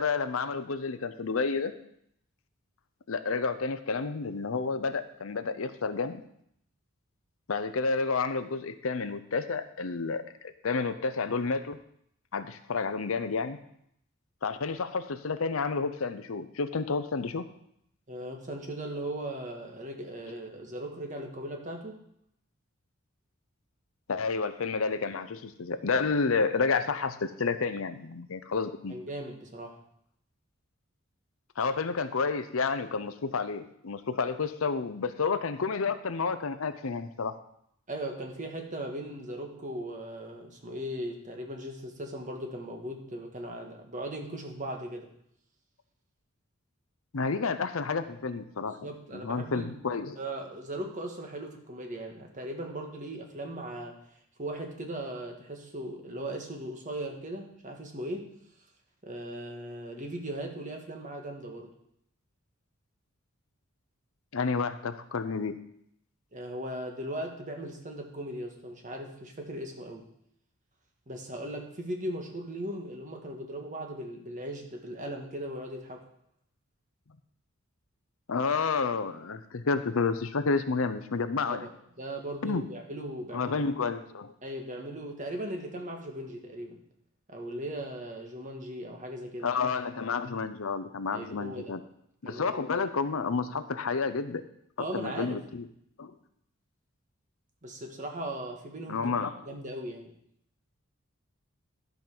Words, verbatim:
بقى لما عملوا الجزء اللي كان في دبي ده، لا رجعوا تاني في كلامهم، لان هو بدأ كان بدأ يخسر جامد. بعد كده رجعوا عملوا الجزء الثامن والتاسع. ال- الثامن والتاسع دول ماتوا، محدش اتفرج عليهم جامد يعني. فعشان يصحوا السلسلة تاني عملوا هوبس اند شو. شفت انت هوبس اند شو؟ آه، سانشو ده اللي هو رجع آه، زاروك رجع للقبيلة بتاعته. ايوه الفيلم ده اللي كان مع جوسوس ستاثام، ده اللي رجع صح السلسلة تاني يعني، يعني كانت خلاص كان بتموت. جامد بصراحة. هو فيلم كان كويس يعني، وكان مصروف عليه مصروف عليه قصة و... بس هو كان كوميدي أكتر ما هو كان أكشن يعني بصراحة. ايوه كان في حتة ما بين زاروك واسمه ايه تقريبا جيسون ستاثام برضو كان موجود، كانوا قاعد- بيقعدوا ينكشوا في بعض كده. ما دي كانت أحسن حاجة في الفيلم بصراحة، بالظبط انا إن هو بحب الفيلم ال- كويس. آه، زاروك اصلا حلو في الكوميديا يعني، تقريبا برضو ليه افلام مع في واحد كده تحسه اللي هو اسود وقصير كده مش عارف اسمه ايه. آه ليه فيديوهات وليه افلام معاه جامده برضو. أنهي واحد ده فكرني بيه؟ آه هو دلوقتي بيعمل ستاند اب كوميدي يا اسطى، مش عارف مش فاكر اسمه قوي. بس هقول لك في فيديو مشهور ليهم اللي هم كانوا بيضربوا بعض بال- بالعيش ده بالقلم كده ويقعدوا يضحكوا. آه افتكرت كده بس مش فاكر اسمه إيه، مش مجمعه يعني. ده ده برضو بيعملوا هو بيعملوا فيلم كويس بصراحة. ايوه بيعملوا تقريبا اللي كان معاه في جوبنجي تقريبا، او اللي هي جومانجي او حاجه زي آه كده. آه اللي كان معاه في جومانجي، آه اللي كان معاه في ايوه هو جومانجي ده فعلا. بس هو خد كان. بالك هم هم أصحاب في الحقيقة جدا اه ما أكتر انا من الفيلم عارف، بكتير. بس بصراحه في بينهم هم كيمياء جامده قوي يعني.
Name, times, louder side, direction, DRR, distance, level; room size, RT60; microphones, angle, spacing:
voice 1, 0.0-1.7 3.1-6.2 7.5-11.8 12.3-13.6 14.4-17.5 24.1-29.0 31.6-37.4 47.1-48.9 49.1-50.2 64.3-65.6 78.3-81.7 82.4-82.6 83.3-84.3 89.4-91.8 92.2-94.4 94.9-95.6 96.0-96.1 98.9-99.4, left 4 dB, 80° left, 11 dB, 0.7 m, -30 dB
voice 2, 18.1-22.0 28.9-29.8 37.9-45.1 48.7-49.7 50.1-54.0 54.4-58.3 59.0-61.7 66.3-70.0 71.1-76.0 81.5-81.7 82.0-83.6 84.4-86.8 87.3-89.5 91.1-91.7 92.2-92.6 94.8-95.4 97.6-99.1 99.4-100.2, right 1 dB, 40° right, 3 dB, 1.6 m, -38 dB
12.0 x 5.2 x 6.0 m, 0.73 s
head